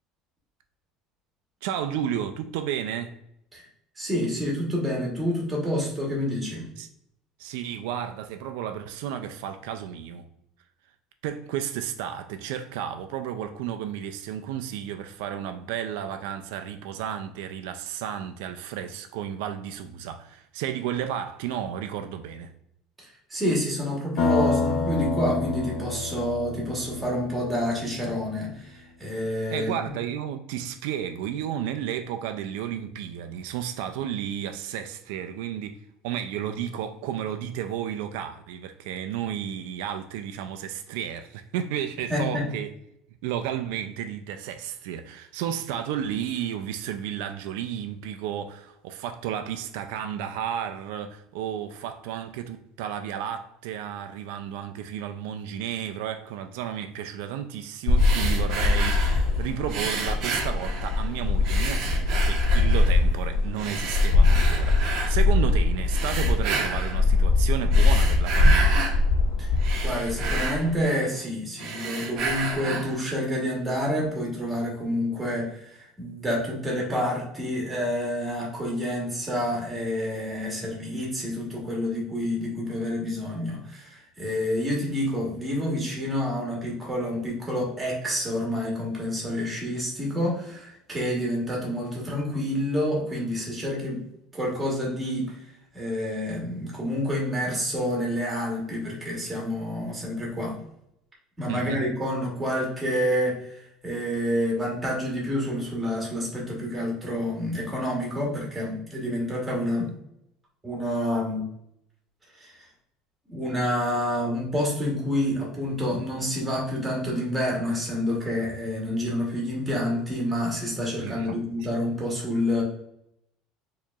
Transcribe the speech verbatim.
Ciao Giulio, tutto bene? Sì, sì, tutto bene. Tu tutto a posto? Che mi dici? S- Sì, guarda, sei proprio la persona che fa il caso mio. Per quest'estate cercavo proprio qualcuno che mi desse un consiglio per fare una bella vacanza riposante, rilassante, al fresco in Val di Susa. Sei di quelle parti, no? Ricordo bene. Sì, sì, sono proprio, sono proprio di qua, quindi ti posso, ti posso fare un po' da cicerone. Eh, Eh, guarda, io ti spiego, io nell'epoca delle Olimpiadi sono stato lì a Sester, quindi, o meglio, lo dico come lo dite voi locali, perché noi altri diciamo Sestriere, invece so che localmente dite Sestier. Sono stato lì, ho visto il villaggio olimpico, ho fatto la pista Kandahar, ho fatto anche tutta la Via Lattea, arrivando anche fino al Monginevro. Ecco, una zona mi è piaciuta tantissimo e quindi vorrei riproporla questa volta a mia moglie e mia figlia che illo tempore non esisteva ancora. Secondo te in estate potrei trovare una situazione buona per la famiglia? Guarda, sicuramente sì, sì, dove- dovunque tu scelga di andare puoi trovare comunque da tutte le parti eh, accoglienza e servizi, tutto quello di cui, di cui puoi avere bisogno. Eh, io ti dico, vivo vicino a una piccola, un piccolo ex ormai comprensorio sciistico che è diventato molto tranquillo, quindi se cerchi qualcosa di eh, comunque immerso nelle Alpi perché siamo sempre qua, ma magari Mhm. con qualche eh, vantaggio di più sul- sulla- sull'aspetto più che altro mh, economico perché è diventata una, una- una- un posto in cui appunto non si va più tanto d'inverno, essendo che eh, non girano più gli impianti, ma si sta cercando di puntare Infatti. un po' sul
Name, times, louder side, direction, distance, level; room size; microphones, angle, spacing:
voice 1, 1.6-3.1 6.8-6.9 7.4-10.3 11.2-22.5 29.5-42.7 43.2-68.8 101.5-101.8 121.0-121.7, right 9 dB, 80° right, 0.3 m, -32 dB
voice 2, 4.0-6.7 23.3-29.7 42.1-42.4 69.4-69.5 69.8-94.0 94.3-95.4 95.7-100.6 101.4-109.9 110.6-111.4 112.4-112.7 113.3-122.6, equal, 10° right, 1.1 m, -28 dB
sound 1, 24.2-28.0, left 4 dB, 80° left, 1.2 m, -28 dB
sound 2, 57.9-70.8, left 3 dB, 50° left, 0.4 m, -22 dB
sound 3, 58.0-59.3 59.7-61.1 61.4-63.0 63.6-65.2 65.9-67.0 67.6-69.0 69.4-71.2 71.5-73.0, right 4 dB, 45° right, 0.7 m, -31 dB
4.6 x 2.9 x 2.3 m
cardioid pair, 175°, 0 cm